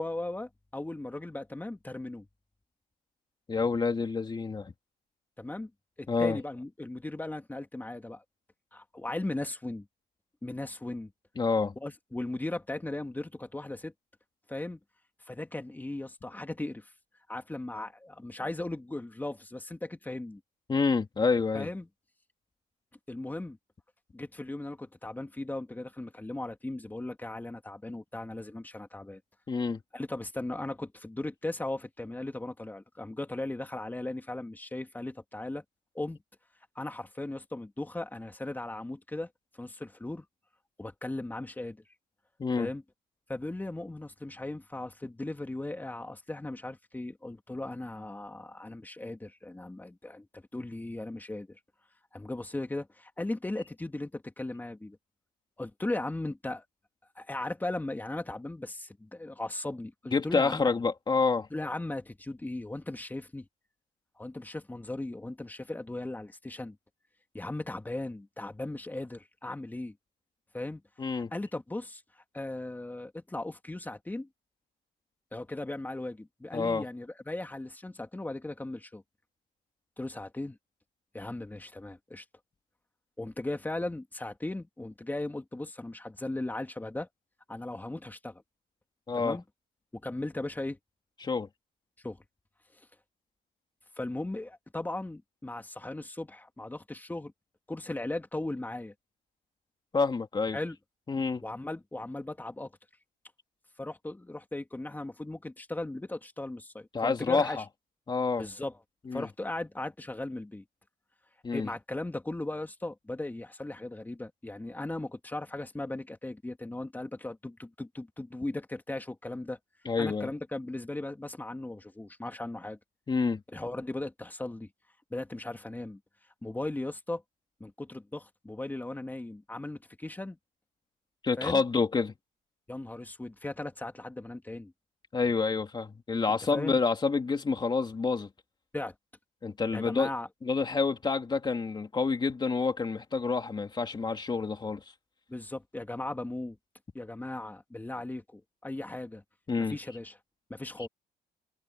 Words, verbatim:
و و و اول ما الراجل بقى تمام ترمنوه. يا ولاد الذين. تمام. التاني اه. بقى الم- المدير بقى اللي انا اتنقلت معاه ده بقى، وعيل منسون منسون. اه. وأص- والمديره بتاعتنا اللي هي مديرته كانت واحده ست، فاهم؟ فده كان ايه يا اسطى، حاجه تقرف. عارف لما ع- مش عايز اقول الج- اللفظ، بس انت اكيد فاهمني. امم ايوه ايوه. فاهم. المهم، جيت في اليوم اللي انا كنت تعبان فيه ده، وقمت جاي داخل مكلمه على تيمز، بقول لك يا علي انا تعبان وبتاع، انا لازم امشي، انا تعبان. امم قال لي طب استنى، انا كنت في الدور التاسع وهو في الثامن. قال لي طب انا طالع لك. قام جاي طالع لي، دخل عليا لاني فعلا مش شايف. قال لي طب تعالى. قمت. انا حرفيا يا اسطى من الدوخه، انا ساند على عمود كده في نص الفلور، وبتكلم معاه مش قادر. امم فاهم. فبيقول لي يا مؤمن اصل مش هينفع، اصل الدليفري واقع، اصل احنا مش عارف ايه. قلت له انا انا مش قادر. انا عم- انت أنت بتقول لي ايه، انا مش قادر. قام جه بص لي كده، قال لي انت ايه الاتيتيود اللي انت بتتكلم معايا بيه ده؟ قلت له يا عم انت عارف بقى لما يعني انا تعبان بس عصبني. قلت جبت له يا عم اخرك بقى اه. قلت له يا عم اتيتيود ايه، هو انت مش شايفني؟ هو انت مش شايف منظري؟ هو انت مش شايف الادويه اللي على الستيشن؟ يا عم تعبان تعبان مش قادر اعمل ايه. فاهم. امم قال لي طب بص، آه اطلع اوف كيو ساعتين. هو كده بيعمل معايا الواجب. قال لي اه. يعني ريح على الستيشن ساعتين وبعد كده كمل شغل. قلت له ساعتين؟ يا عم ماشي تمام قشطه. وقمت جاي فعلا ساعتين، وقمت جاي قلت بص انا مش هتذلل لعيل شبه ده، انا لو هموت هشتغل. اه. تمام. وكملت يا باشا ايه، شغل. شغل. فالمهم، طبعا مع الصحيان الصبح مع ضغط الشغل، كورس العلاج طول معايا. فاهمك ايوه. حلو. امم وعمال وعمال بتعب اكتر. فرحت رحت ايه، كنا احنا المفروض ممكن تشتغل من البيت او تشتغل من السايت، انت عايز فقمت جاي رايح أش- راحة. اه. بالظبط. امم فرحت قاعد قعدت شغال من البيت. إيه امم مع الكلام ده كله بقى يا اسطى، بدأ يحصل لي حاجات غريبه. يعني انا ما كنتش اعرف حاجه اسمها بانيك اتاك ديت، ان هو انت قلبك يقعد دب دب دب دب دب وايدك ترتعش والكلام ده. انا ايوه ايوه. الكلام ده كان بالنسبه لي ب- بسمع عنه وما بشوفوش، ما اعرفش عنه حاجه. امم الحوارات دي بدأت تحصل لي. بدأت مش عارف انام. موبايلي يا اسطى من كتر الضغط، موبايلي لو انا نايم عمل نوتيفيكيشن. فاهم. تتخض وكده. يا نهار اسود، فيها ثلاث ساعات لحد ما انام تاني. ايوه ايوه فاهم، انت الاعصاب فاهم. الاعصاب الجسم خلاص باظت. تعبت. انت يا البيضاد جماعه. البيضاد الحيوي بتاعك ده كان قوي جدا، وهو كان محتاج راحة، ما ينفعش معاه الشغل ده خالص. بالظبط يا جماعه بموت. يا جماعه بالله عليكم اي حاجه. امم مفيش يا باشا. مفيش خالص.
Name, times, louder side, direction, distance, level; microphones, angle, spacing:
voice 1, 0.0-2.3 5.4-5.7 6.0-8.2 8.7-9.9 10.4-11.1 11.8-13.9 14.5-14.8 15.3-16.9 17.3-20.4 21.5-21.9 23.1-23.6 24.1-29.2 29.9-35.6 35.9-36.2 36.7-39.3 39.6-40.2 40.8-41.8 42.6-42.8 43.3-51.6 52.1-55.0 55.6-56.6 57.1-60.7 61.5-63.5 64.2-66.8 67.3-70.0 70.5-72.0 72.3-74.3 75.3-79.0 80.0-80.6 81.1-82.2 83.2-87.1 87.5-88.4 89.1-89.4 89.9-90.8 92.0-92.2 94.0-97.3 97.7-98.9 100.5-100.8 101.4-102.7 103.8-107.6 108.4-108.8 109.1-110.6 111.5-119.6 120.0-122.8 123.5-124.7 125.1-126.0 126.4-127.2 127.6-130.4 131.4-131.6 132.7-134.7 136.3-136.8 138.7-138.9 139.7-140.3 145.3-146.6 146.9-149.2 149.6-150.2 150.5-150.9, left 2 dB, 10° left, 2.8 m, -37 dB
voice 2, 3.5-4.7 6.1-6.4 11.4-11.7 20.7-21.7 29.5-29.8 42.4-42.7 60.1-61.5 71.0-71.3 76.5-76.8 89.1-89.4 91.2-91.5 99.9-100.6 101.1-101.4 106.9-107.6 108.1-108.4 109.1-109.3 111.4-111.7 119.8-120.3 123.1-123.4 131.2-132.1 135.1-138.3 139.4-140.1 140.4-144.8 149.5-149.8, left 4 dB, 25° left, 2.9 m, -28 dB
cardioid pair, 110°, 17 cm